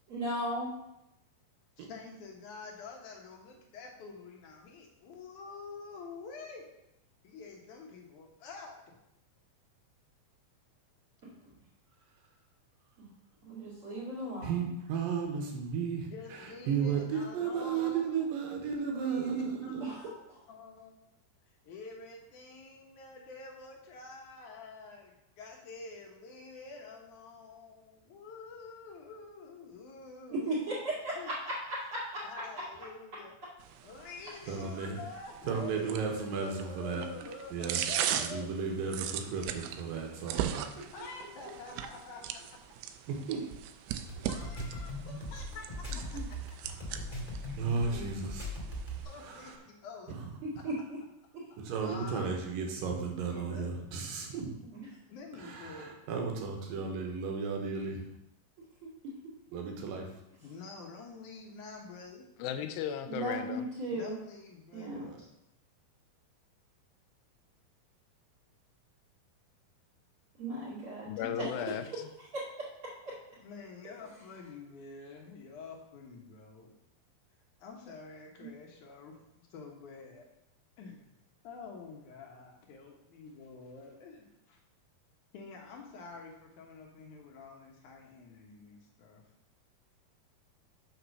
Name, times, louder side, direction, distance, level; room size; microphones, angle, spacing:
voice 1, 0.1-0.7 11.2-11.5 13.0-13.1 13.4-14.7 19.8-20.0 30.3-32.4 41.0-41.1 46.1-46.3 50.4-51.0 51.3-51.4 54.7-54.8 58.8-58.9 63.1-64.2 64.7-65.1 70.4-71.5 73.8-74.2 78.4-78.5, right 1 dB, 40° right, 2.8 m, -37 dB
voice 2, 1.8-6.7 7.2-8.8 16.1-18.1 18.9-19.3 19.6-19.8 20.5-20.9 21.6-25.1 25.4-30.8 31.2-31.3 32.2-33.3 33.8-38.5 40.9-42.4 44.3-46.4 49.0-50.1 51.8-52.3 53.2-53.7 55.1-55.9 60.4-62.3 63.9-65.0 72.0-72.1 73.4-76.7 77.6-79.2 79.5-80.2 80.8-81.0 81.4-84.2 85.3-89.2, left 4 dB, 65° left, 2.4 m, -48 dB
voice 3, 14.4-19.9 34.4-35.0 35.4-37.1 37.5-40.7 43.1-43.4 47.6-48.5 49.2-49.6 50.1-50.4 51.6-54.5 55.3-58.1 59.5-60.1 64.9-65.2, right 5 dB, 70° right, 2.9 m, -34 dB
sound 1, 33.6-49.6, right 10 dB, 85° right, 2.6 m, -40 dB
sound 2, 43.9-49.0, left 1 dB, 15° left, 1.8 m, -39 dB
voice 4, 62.4-63.7 71.1-71.9, left 10 dB, 80° left, 2.4 m, -35 dB
6.7 x 5.8 x 6.2 m
omnidirectional pair, 4.4 m